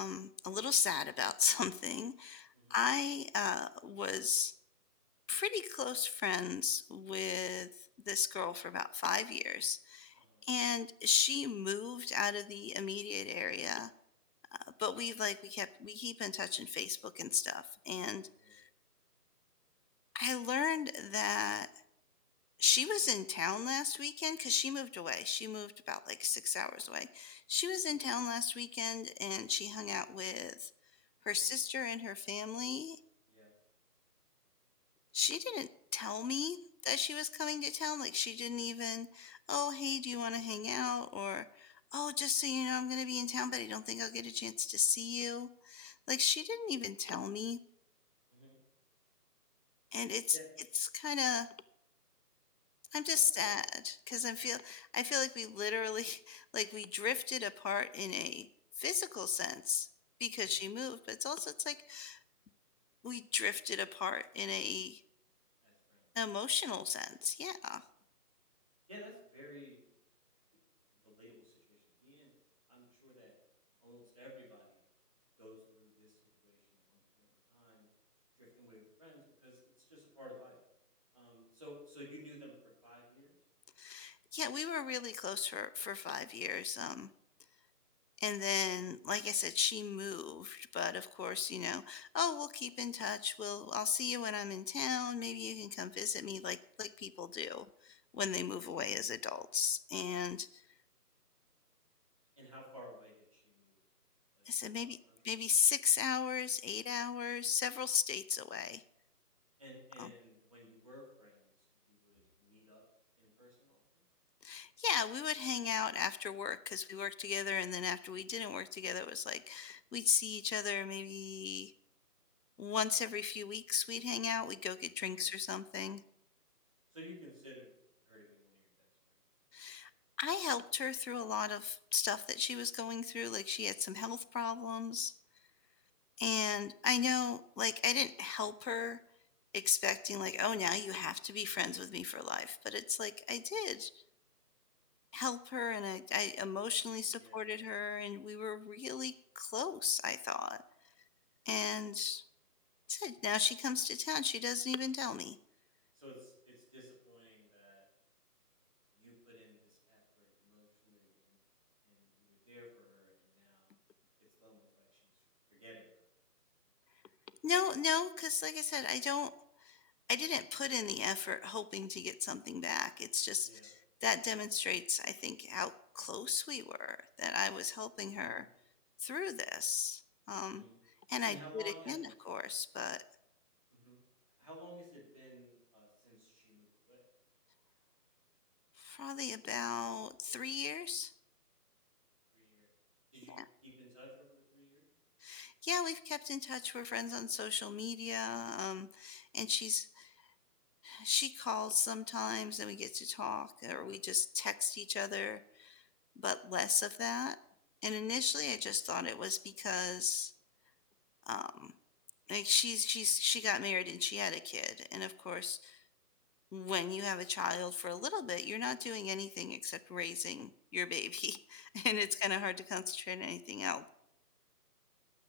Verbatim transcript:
um, a little sad about something. I uh, was pretty close friends with this girl for about five years, and she moved out of the immediate area. Uh, but we like we kept we keep in touch in Facebook and stuff. And I learned that she was in town last weekend because she moved away. She moved about like six hours away. She was in town last weekend and she hung out with her sister and her family. She didn't tell me that she was coming to town. Like, she didn't even, "Oh, hey, do you want to hang out?" Or, "Oh, just so you know, I'm going to be in town, but I don't think I'll get a chance to see you." Like, she didn't even tell me. And it's it's kind of, I'm just sad because I feel I feel like we literally like we drifted apart in a physical sense because she moved, but it's also it's like we drifted apart in a emotional sense. Yeah. Yeah, we were really close for for five years. Um and then like I said, she moved, but of course, you know, "Oh, we'll keep in touch. We'll I'll see you when I'm in town. Maybe you can come visit me," like like people do when they move away as adults. And I said maybe maybe six hours, eight hours, several states away. Um, Yeah, we would hang out after work because we worked together, and then after we didn't work together, it was like we'd see each other maybe once every few weeks. We'd hang out, we'd go get drinks or something. I helped her through a lot of stuff that she was going through. Like, she had some health problems. And I know, like, I didn't help her expecting, like, "Oh, now you have to be friends with me for life." But it's like I did help her, and I, I emotionally supported her, and we were really close, I thought. And said now she comes to town, she doesn't even tell me. No, no, because like I said, I don't, I didn't put in the effort hoping to get something back. It's just that demonstrates, I think, how close we were, that I was helping her through this. Um, and I do it again, of course, but probably about three years. Yeah. Yeah, we've kept in touch. We're friends on social media. Um, and she's she calls sometimes and we get to talk, or we just text each other, but less of that. And initially I just thought it was because um like she's she's she got married and she had a kid. And of course, when you have a child for a little bit, you're not doing anything except raising your baby. And it's kind of hard to concentrate on anything else.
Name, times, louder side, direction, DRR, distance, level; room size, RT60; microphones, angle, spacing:
voice 1, 0.0-4.6 5.3-10.1 10.4-13.9 14.8-18.7 20.1-21.7 22.6-30.7 31.2-33.0 35.1-47.6 49.9-50.4 50.7-51.5 52.9-58.5 58.8-59.9 60.2-62.2 63.0-65.0 66.2-67.8 83.8-87.1 88.2-100.6 104.5-105.0 105.2-108.8 110.0-110.1 114.4-121.7 122.6-126.0 129.5-129.9 130.2-135.2 136.2-139.0 139.5-144.0 145.1-150.6 151.5-152.2 152.9-155.4 167.4-169.3 169.6-169.8 170.1-178.5 179.0-180.0 180.3-180.6 181.1-183.0 188.8-191.1 193.4-193.5 195.2-200.1 200.8-205.8 206.2-207.4 207.8-210.3 211.3-211.7 212.3-215.8 216.5-223.9, left 7 dB, 90° left, 17 dB, 0.7 m, -36 dB
voice 2, 65.6-66.0 67.6-67.7 68.9-69.9 71.0-72.3 72.7-73.3 73.8-74.8 75.4-77.9 78.4-80.6 81.1-83.3 102.4-103.8 104.4-104.5 104.7-105.4 107.8-107.9 109.6-112.8 113.2-114.0 125.0-125.3 126.9-127.7 128.0-128.9 147.1-147.6 155.9-157.8 158.9-161.4 161.8-163.7 164.4-165.2 165.5-166.0 173.4-173.7 178.2-178.5 180.5-180.7 181.2-182.1 183.7-184.0 184.4-187.0 192.3-192.7 193.1-194.8 222.0-222.1, equal, 20° right, -5 dB, 2.3 m, -56 dB
10.5 x 8.5 x 5.3 m, 0.78 s
figure-of-eight pair, 175°, 49 cm